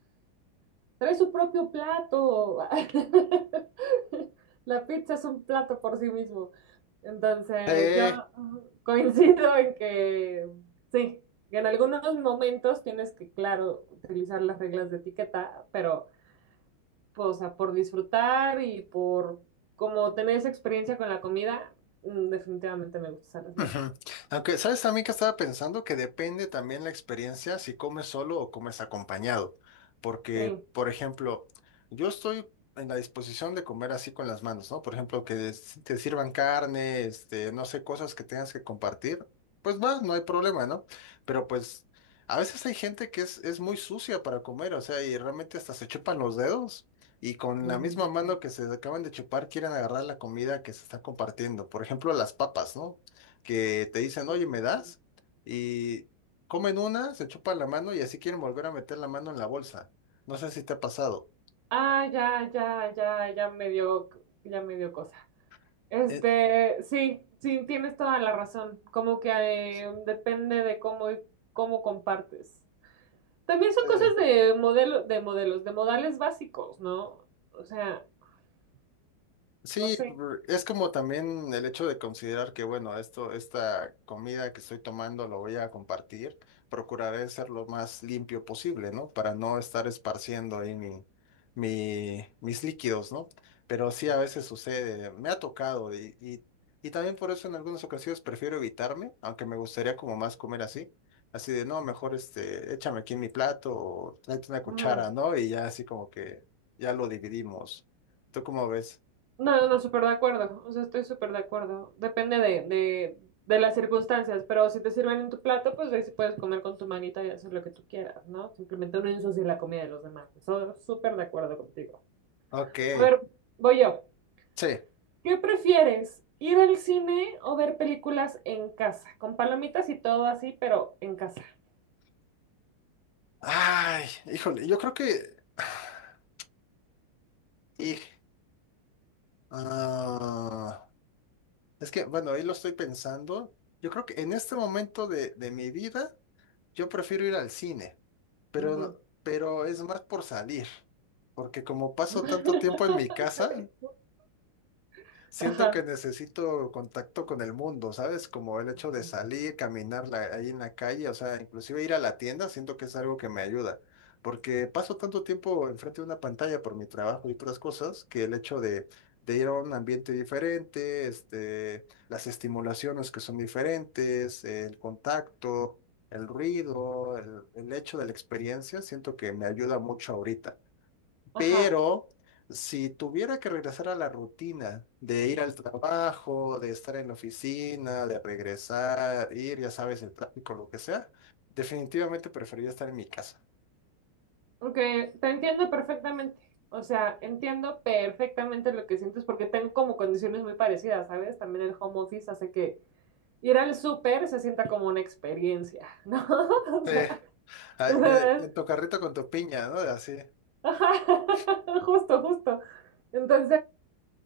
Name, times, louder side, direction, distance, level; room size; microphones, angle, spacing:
voice 1, 1.0-4.3 4.7-6.5 7.0-10.6 10.9-11.2 11.5-13.1 13.4-13.8 14.1-16.0 17.2-19.4 19.8-21.7 22.0-23.7 30.4-30.6 47.6-48.0 61.7-64.0 64.4-65.2 65.9-71.2 71.6-72.4 73.5-77.1 77.5-78.0 79.8-80.1 104.7-105.0 109.4-113.2 113.5-117.6 117.9-121.9 122.9-123.2 123.6-124.0 125.2-126.1 126.4-131.5 148.6-148.9 152.1-153.0 154.9-155.1 155.4-155.8 159.0-159.1 181.3-181.7 194.6-196.3 196.7-202.8 203.4-207.1 207.9-208.5 210.6-212.8 213.1-213.6, right 9 dB, 80° right, 1.4 m, -27 dB
voice 2, 7.7-8.2 23.6-31.4 31.9-32.5 32.8-39.2 39.6-41.8 42.3-46.8 47.2-54.9 55.5-56.0 56.5-59.8 60.3-61.2 66.1-66.2 73.8-74.1 79.6-86.3 86.7-91.0 91.6-93.3 93.7-96.4 96.8-100.9 101.3-106.4 106.8-107.8 108.3-109.0 122.5-123.1 124.6-124.8 133.4-135.3 135.6-136.1 137.8-138.1 139.5-140.8 141.8-143.5 143.8-146.1 146.8-147.9 148.5-148.9 149.3-150.8 151.4-153.7 155.3-169.0 169.3-171.8 172.1-175.7 176.1-180.5 181.4-182.0 182.5-190.1 190.5-191.3 191.6-193.3 206.9-207.1 207.5-210.2, left 8 dB, 85° left, 1.4 m, -32 dB
3.9 x 2.9 x 2.9 m
omnidirectional pair, 2.3 m